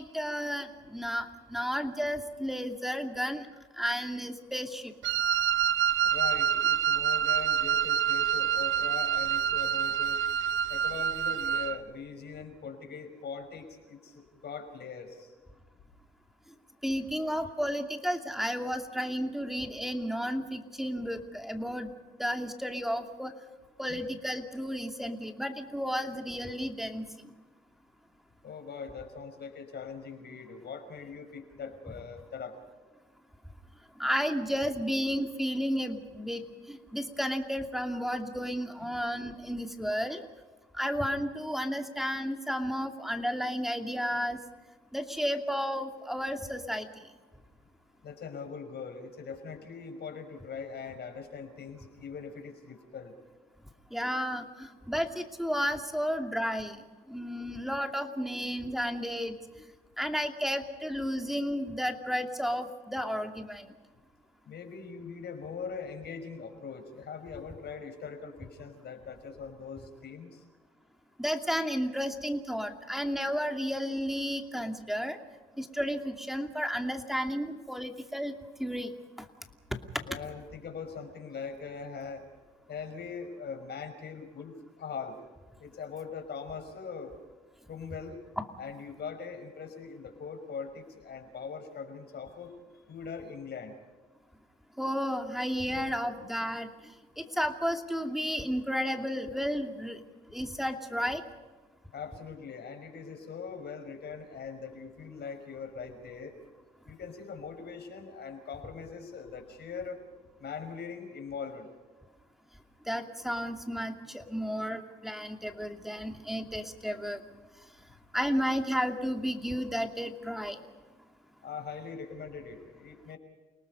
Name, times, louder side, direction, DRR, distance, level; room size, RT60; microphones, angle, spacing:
voice 1, 0.0-3.5 3.8-4.9 16.8-21.9 22.2-23.3 23.8-27.1 34.0-40.2 40.7-44.4 44.9-46.9 53.9-59.3 60.0-63.7 71.2-75.2 75.6-78.9 88.4-88.5 94.8-96.7 97.2-100.0 100.3-101.2 112.9-117.2 118.1-120.6, equal, ahead, 5 dB, 2.6 m, -32 dB
Wind instrument woodwind instrument, 5.0-11.8, right 9 dB, 70° right, 0.8 m, -27 dB
voice 2, 6.0-10.2 10.7-15.3 23.9-24.0 28.4-32.6 38.8-39.0 48.0-53.1 64.5-70.4 80.0-82.2 82.7-85.2 85.6-87.1 87.7-88.2 88.6-92.5 92.9-93.7 95.7-95.8 101.9-106.4 106.9-110.0 110.4-111.7 121.4-123.2, left 5 dB, 55° left, 5 dB, 5.6 m, -41 dB
29.5 x 19.0 x 5.3 m, 1.2 s
cardioid pair, 90°, 20 cm